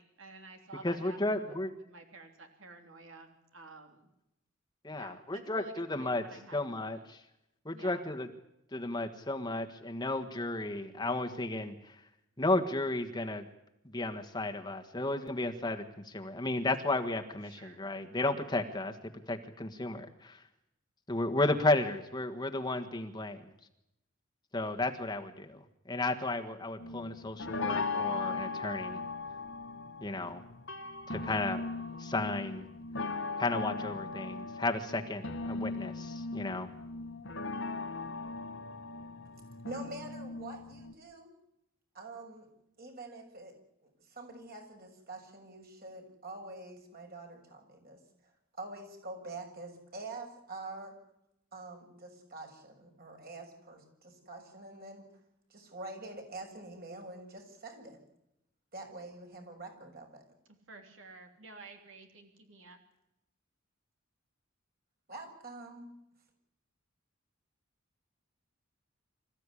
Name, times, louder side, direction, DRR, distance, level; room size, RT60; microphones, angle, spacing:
voice 1, 0.0-4.1 5.0-7.0 7.7-8.1 17.4-17.8 60.7-62.8, right 3 dB, 70° right, 4 dB, 3.3 m, -52 dB
voice 2, 0.8-1.7 4.8-6.2 6.5-7.2 7.6-8.3 8.7-11.9 12.4-13.4 13.9-20.4 21.1-23.4 24.5-25.6 25.9-29.0 30.0-30.4 31.1-31.6 32.0-32.7 33.4-36.7, left 2 dB, 20° left, 5 dB, 1.6 m, -33 dB
sound 1, 26.8-40.9, left 3 dB, 65° left, 1.4 m, -38 dB
voice 3, 39.6-41.3 41.9-42.5 42.8-48.0 48.6-50.9 51.5-55.1 55.5-58.0 58.7-60.2 65.1-65.9, right 2 dB, 50° right, 3 dB, 6.8 m, -46 dB
26.5 x 15.0 x 10.0 m, 0.84 s
head